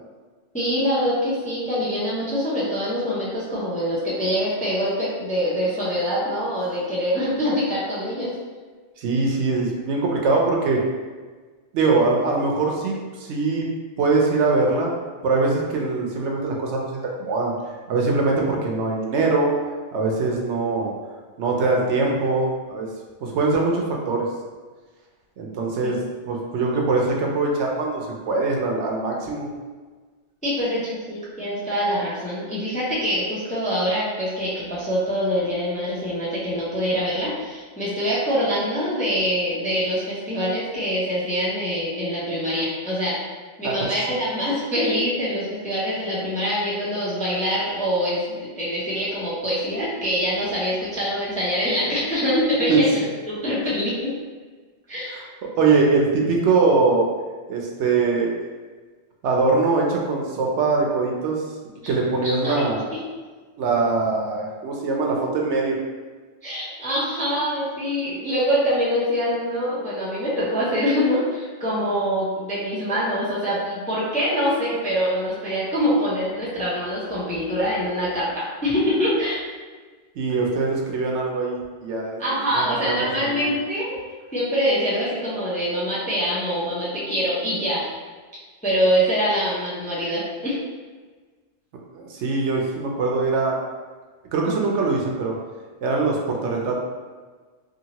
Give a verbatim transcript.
Sí, la verdad que sí, te aliviana mucho, sobre todo en los momentos como en los que te llega este golpe de, de soledad, ¿no? O de querer platicar con ellos. Sí, sí, es bien complicado porque, digo, a, a lo mejor sí, sí puedes ir a verla, pero hay veces que el- simplemente las cosas no se te acomodan. A veces simplemente porque no hay dinero, a veces no, no te da el tiempo, a veces, pues pueden ser muchos factores. Entonces, pues, pues yo creo que por eso hay que aprovechar cuando se puede, al, al máximo. Sí, pues de hecho sí, tienes toda la razón. Y fíjate que justo ahora, pues que, que pasó todo lo del Día de Madres y demás, de que no pude ir a verla, me estuve acordando de, de los festivales que se hacían eh, en la primaria. O sea, mi mamá era la más feliz en los festivales de la primaria viéndonos bailar o ens- de decirle como poesías que ella nos había escuchado ensayar en la casa pero ella era súper feliz. Oye, el típico, este, adorno hecho con sopa de coditos que le ponías Ay, la, sí. la, ¿cómo se llama? La foto en medio. Ajá, sí. Luego también hacían uno, bueno, a mí me tocó hacer uno como de mis manos, o sea, ¿por qué? No sé, pero nos pedían como poner nuestras manos con pintura en una carta. Y ustedes escribían algo ahí y ya les Ajá, o tomaban sea, fotos ahí. normalmente siempre decía algo así como de mamá te amo o mamá te quiero y ya, pero esa era la manualidad. Sí, yo sí me acuerdo, era, creo que eso nunca lo hice, pero eran los portarretratos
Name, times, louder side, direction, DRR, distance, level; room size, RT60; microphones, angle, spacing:
voice 1, 0.5-8.3 25.8-25.9 30.4-43.2 43.6-54.1 54.9-55.2 61.8-61.9 62.2-62.6 62.9-63.0 66.4-79.4 82.2-84.0 84.3-87.9 88.6-90.6, equal, 10° left, -8 dB, 0.4 m, -24 dB
voice 2, 9.0-10.8 11.7-13.7 14.0-14.9 15.2-16.9 17.2-17.5 17.9-19.6 19.9-20.9 21.4-22.9 23.2-24.2 25.4-26.0 26.3-29.5 43.6-43.7 52.7-52.8 55.1-57.1 57.5-58.3 59.2-61.4 61.9-62.9 63.6-65.8 80.2-82.2 82.6-83.5 91.9-93.6 94.3-95.3 95.8-96.7, right 3 dB, 75° right, -1 dB, 0.8 m, -22 dB
2.8 x 2.7 x 2.8 m, 1.4 s
omnidirectional pair, 1.2 m